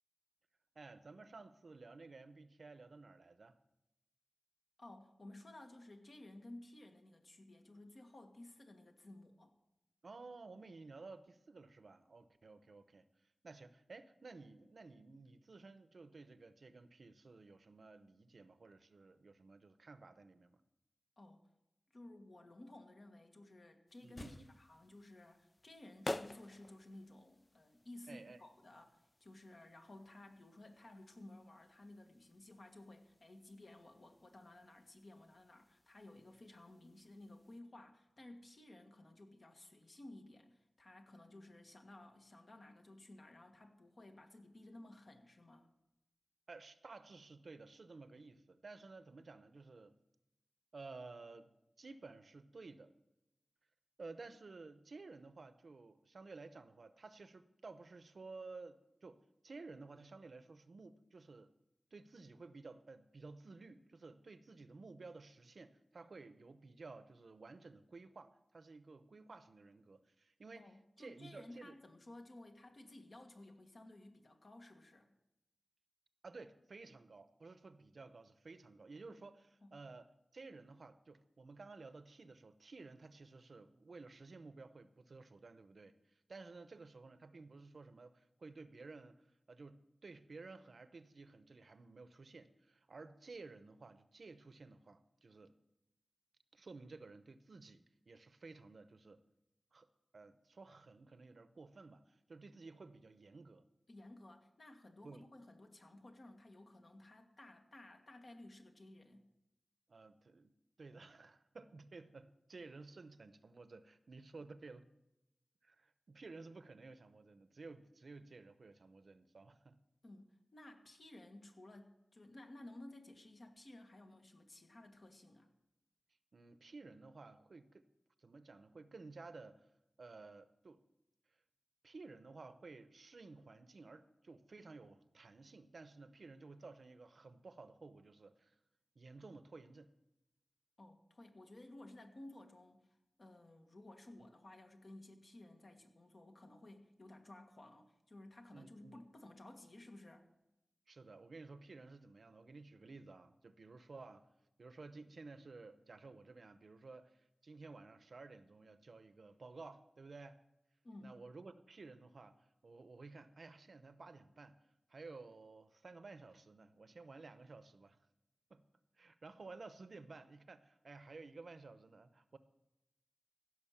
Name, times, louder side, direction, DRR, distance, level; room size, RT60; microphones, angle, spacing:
voice 1, 0.7-3.6 10.0-20.6 24.0-24.6 28.1-28.4 46.5-50.0 50.7-51.5 51.8-52.9 54.0-61.5 61.9-71.8 76.2-95.5 96.5-99.2 99.7-103.7 105.0-105.3 109.9-114.9 115.6-119.8 126.3-127.8 128.2-129.7 130.0-130.8 131.8-138.5 139.0-139.9 144.2-144.3 148.5-149.0 150.9-154.3 154.6-160.4 161.0-164.6 164.9-168.0 168.5-168.6 169.0-172.4, right 3 dB, 75° right, 12 dB, 0.8 m, -54 dB
voice 2, 4.8-9.5 21.2-21.4 21.9-45.7 70.5-75.1 79.6-79.8 86.5-86.6 103.9-109.3 120.0-125.5 140.8-150.3 160.8-161.1, left 1 dB, 55° left, 4 dB, 1.7 m, -56 dB
sound 1, 23.9-37.6, left 2 dB, 35° left, 0.3 m, -52 dB
16.0 x 6.3 x 7.2 m, 0.88 s
wide cardioid pair, 80°, 0 cm